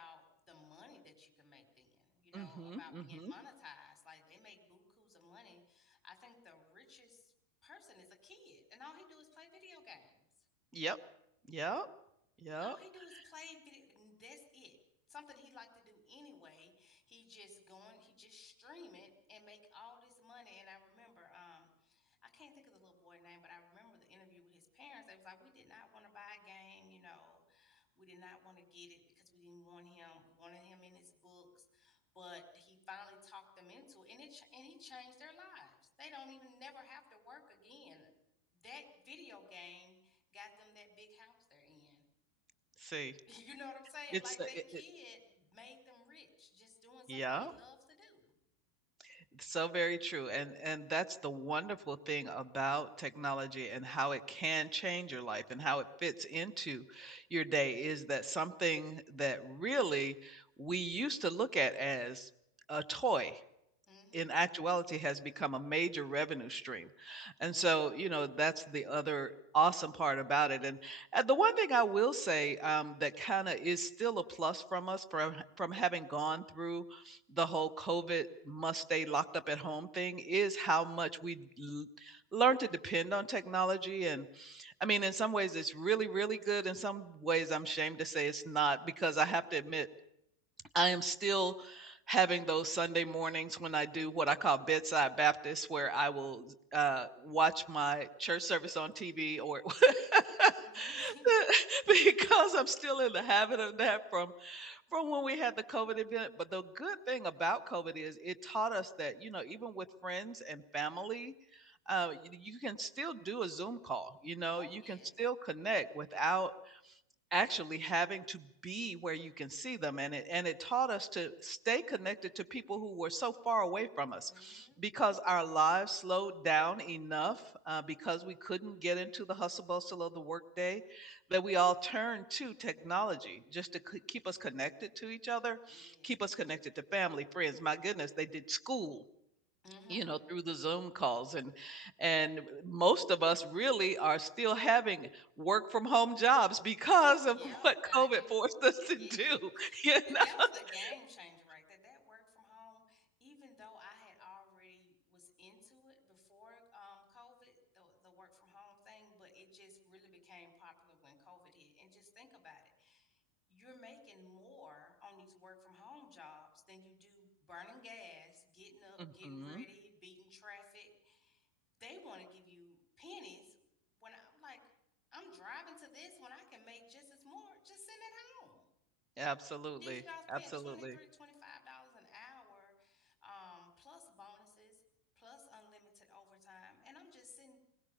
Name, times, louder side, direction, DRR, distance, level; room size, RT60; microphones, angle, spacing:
voice 1, 0.0-7.3 7.6-10.2 12.6-14.8 15.1-38.1 38.5-42.0 43.3-48.3 63.9-64.3 100.6-101.2 114.5-115.1 124.3-124.8 135.7-136.2 139.6-140.2 147.3-148.4 149.0-163.2 163.5-171.5 171.8-173.6 174.0-174.6 175.1-178.7 179.8-184.8 185.2-187.6, left 4 dB, 10° left, 5 dB, 4.7 m, -56 dB
voice 2, 2.3-3.3 10.7-11.0 11.5-11.9 12.4-12.8 42.8-43.1 44.4-44.5 47.1-47.5 49.0-62.3 62.7-63.4 64.1-89.9 90.7-111.3 111.9-116.8 117.3-139.0 139.9-150.2 150.8-150.9 169.0-169.6 179.2-180.0 180.3-181.0, right 3 dB, 15° right, 8 dB, 1.0 m, -34 dB
21.5 x 18.5 x 6.9 m, 0.79 s
figure-of-eight pair, 90°, 0 cm